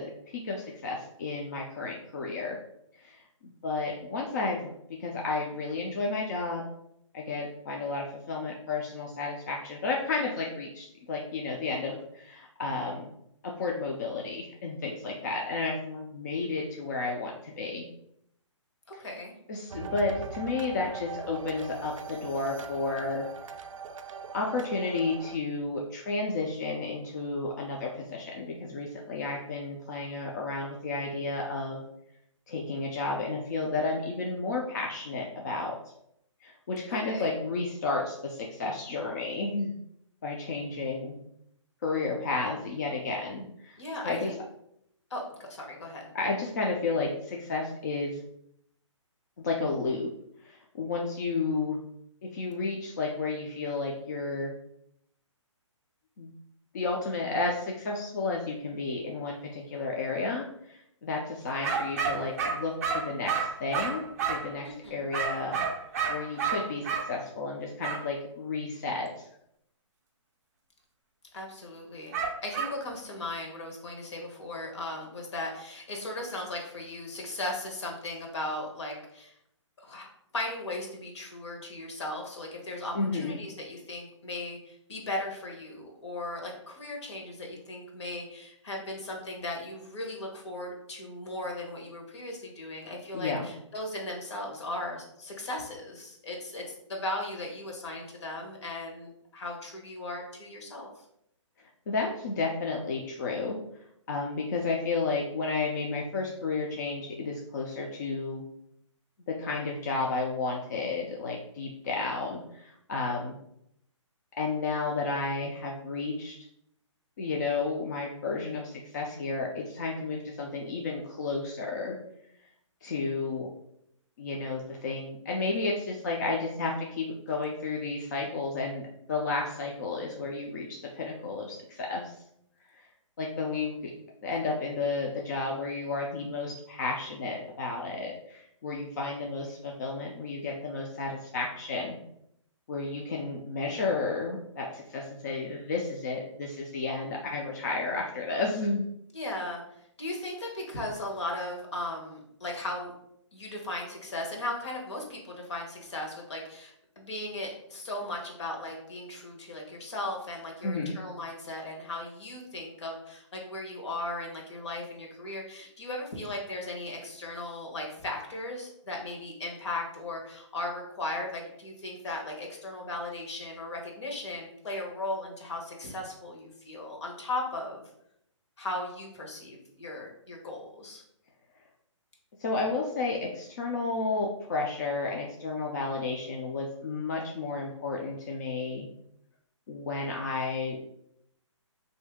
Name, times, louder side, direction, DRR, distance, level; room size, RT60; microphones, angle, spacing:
voice 1, 0.0-2.6 3.0-4.7 5.0-6.6 7.1-13.1 13.4-17.9 18.9-19.0 19.5-23.3 24.3-31.8 32.5-35.8 36.4-39.7 40.2-41.1 41.8-43.8 44.0-44.3 46.1-48.2 49.4-50.1 50.4-51.8 52.3-54.5 56.2-56.3 56.7-64.6 64.9-65.6 66.1-69.3 82.9-83.3 93.1-93.5 101.9-103.6 104.1-108.4 109.3-113.4 114.4-116.3 117.2-122.0 122.8-123.5 124.2-128.8 129.1-132.1 133.2-133.9 134.2-142.0 142.7-148.9 160.6-160.9 182.4-188.9 189.7-190.9, left 3 dB, 35° left, -1 dB, 0.4 m, -32 dB
voice 2, 19.0-19.3 36.9-37.3 43.8-44.4 45.1-46.0 64.6-65.1 71.3-79.3 79.8-80.1 80.3-82.9 83.2-96.6 96.9-100.9 149.1-149.6 150.0-152.9 153.3-177.8 178.6-181.0, left 2 dB, 60° left, 0 dB, 1.1 m, -37 dB
sound 1, 19.7-25.4, right 5 dB, 90° right, 0.4 m, -41 dB
sound 2, 61.6-64.5 65.1-67.1 67.8-68.0 72.1-72.8, right 5 dB, 30° right, 0.5 m, -30 dB
3.0 x 2.7 x 3.4 m, 0.75 s
hypercardioid pair, 160°, 16 cm